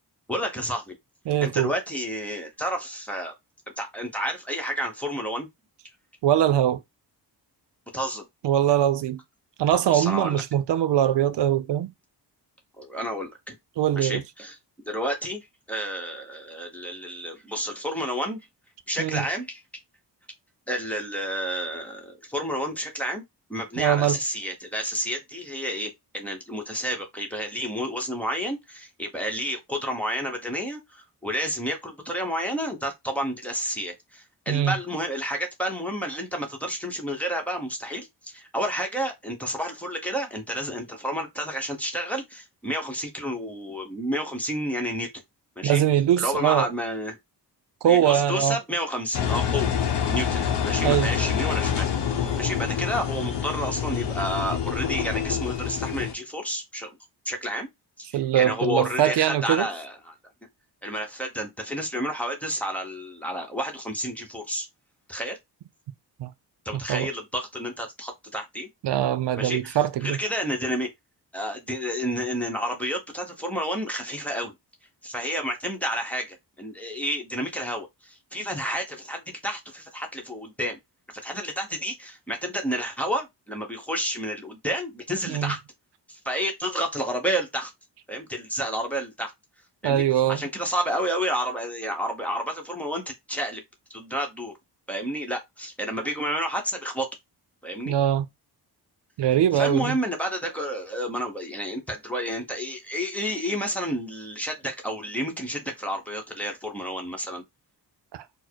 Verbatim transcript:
بقول لك يا صاحبي، ايه انت اخوي؟ دلوقتي تعرف آه، انت انت عارف اي حاجه عن فورمولا واحد؟ ولا الهوا. بتهزر. والله العظيم. انا اصلا بص انا عموما اقول مش لك مهتم بالعربيات قوي، فاهم؟ انا اقول لك قول لي يا ماشي. باشا. دلوقتي آه ال- ال- ال- بص الفورمولا واحد بشكل امم عام. ال- ال- الفورمولا واحد بشكل عام مبنيه اه، على مالها؟ اساسيات. الاساسيات دي هي ايه؟ ان المتسابق يبقى ليه مو- وزن معين، يبقى ليه قدره معينه بدنيه، ولازم ياكل بطريقه معينه. ده طبعا دي الاساسيات. ال- بقى امم المه... الحاجات بقى المهمه اللي انت ما تقدرش تمشي من غيرها بقى مستحيل. اول حاجه، انت صباح الفل كده، انت لازم انت الفرامل بتاعتك عشان تشتغل مية وخمسين كيلو، مية وخمسين يعني نيوتن. ماشي. لازم اللي يدوس، هو بمع... اه. ما... قوة بيدوس يعني، دوسه اه. ب مية وخمسين اه قوه نيوتن. ماشي، ما ايوه. فيهاش يمين ولا شمال. ماشي، بعد كده هو مضطر اصلا يبقى اوريدي، يعني جسمه يقدر يستحمل الجي فورس بش... بشكل عام. في يعني ال... في هو اوريدي اللفات يعني خد وكده. على الملفات ده. انت في ناس بيعملوا حوادث على ال... على واحد وخمسين جي فورس. تخيل. انت يا خبر. متخيل الضغط ان انت هتتحط تحت ايه؟ ده ما ده ماشي. بيتفرتك غير ده. كده ان دينامي آه، دي- ان ان العربيات بتاعت الفورمولا واحد خفيفه قوي. فهي معتمده على حاجه، إن ايه؟ ديناميك الهواء. في فتحات، الفتحات دي لتحت وفي فتحات لفوق قدام. الفتحات اللي تحت دي معتمده ان الهواء لما بيخش من اللي قدام بتنزل امم لتحت. فايه؟ تضغط العربيه لتحت. فاهم؟ تلزق العربيه لتحت. فاهمني؟ ايوه، اه. عشان كده صعب قوي قوي العربية، يعني عربي... عربيات الفورمولا واحد تتشقلب، تديها تدور. فاهمني؟ لا، يعني لما بيجوا يعملوا حادثه بيخبطوا. فاهمني؟ اه، غريبة أوي دي. فالمهم ان بعد ده ك- ما انا يعني انت دلوقتي، يعني انت ايه ايه ايه, إيه مثلا اللي شدك او اللي يمكن يشدك في العربيات اللي هي الفورمولا واحد مثلا؟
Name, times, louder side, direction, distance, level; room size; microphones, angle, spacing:
voice 1, 0.3-1.0 1.4-3.3 3.8-5.5 7.9-8.2 9.7-10.4 12.8-13.5 13.9-14.6 14.8-18.5 18.9-19.6 20.7-23.2 23.5-45.1 45.6-45.8 46.2-47.2 47.8-49.7 50.1-56.9 57.2-57.7 58.0-60.2 60.8-64.7 65.1-65.4 66.6-68.7 69.4-70.9 71.3-74.5 75.0-80.8 81.2-85.6 86.1-87.7 88.1-89.3 89.8-93.6 93.9-94.5 94.9-97.1 97.6-97.9 99.5-107.4, equal, 5° left, 0.9 m, -30 dB
voice 2, 1.3-1.7 6.2-6.8 8.4-9.2 9.6-11.9 13.8-14.2 19.0-19.2 23.8-24.2 34.5-34.7 45.6-46.7 47.8-48.6 50.8-51.1 58.1-59.7 66.2-66.3 66.9-67.1 68.8-70.2 85.3-85.5 89.8-90.4 97.9-98.3 99.2-100.0 108.1-108.2, right 11 dB, 85° right, 0.6 m, -22 dB
Engine, 49.1-56.1, left 8 dB, 80° left, 0.9 m, -27 dB
4.5 x 2.1 x 4.4 m
wide cardioid pair, 175°, 40 cm